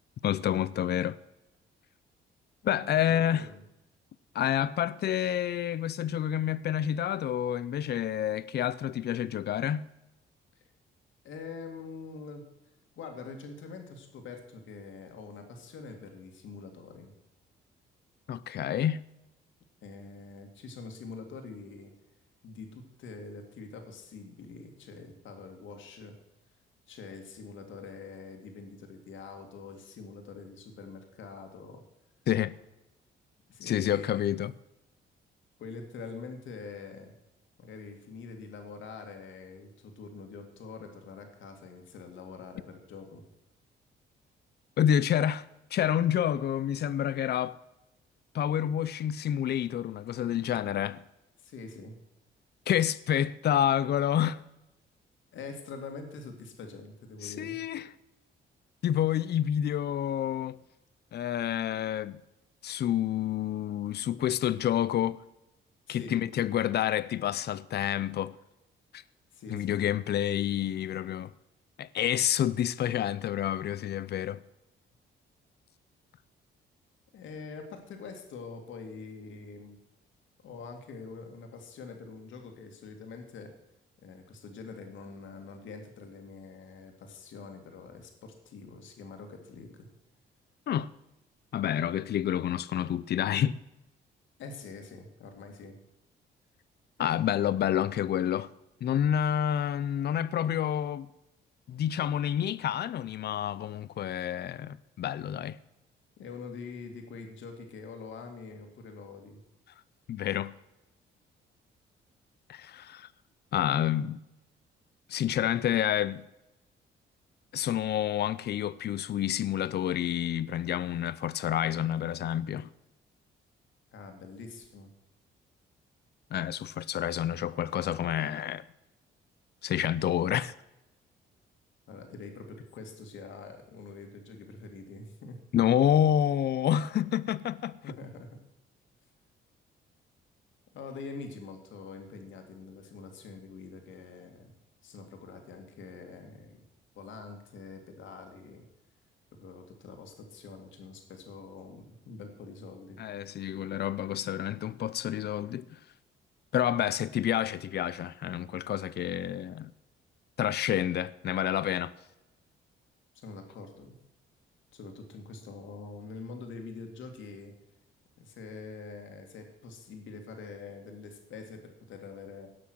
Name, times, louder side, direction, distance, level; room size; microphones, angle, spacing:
voice 1, 0.2-1.2 2.7-3.5 4.3-9.8 18.3-19.0 32.3-32.5 33.6-34.5 44.8-47.6 48.3-51.0 52.7-54.4 57.2-57.9 58.8-60.6 61.1-62.2 62.6-65.2 65.9-68.3 68.9-69.0 69.5-71.3 71.8-74.4 90.7-90.9 91.5-93.6 97.0-98.5 98.8-101.1 101.7-105.6 110.1-110.5 112.5-113.1 113.5-114.2 115.1-116.2 117.5-122.7 126.3-128.6 129.6-130.5 135.5-138.0 153.0-155.8 156.5-159.7 160.4-161.9, left 10 dB, 55° left, 0.6 m, -28 dB
voice 2, 2.8-3.6 11.2-12.4 13.0-17.1 19.8-21.9 22.4-26.1 26.9-31.8 33.5-34.2 35.6-37.1 37.6-43.2 51.4-52.0 55.3-57.6 65.9-66.2 69.3-69.8 77.1-79.8 80.4-83.5 84.0-89.9 94.4-95.8 106.2-109.4 123.9-124.9 131.9-135.4 137.8-138.4 140.7-144.5 144.8-146.7 147.0-148.7 149.3-153.0 163.1-164.0 164.7-167.5 168.2-172.5, left 4 dB, 75° left, 2.3 m, -45 dB
17.5 x 6.2 x 6.3 m
cardioid pair, 90°, 20 cm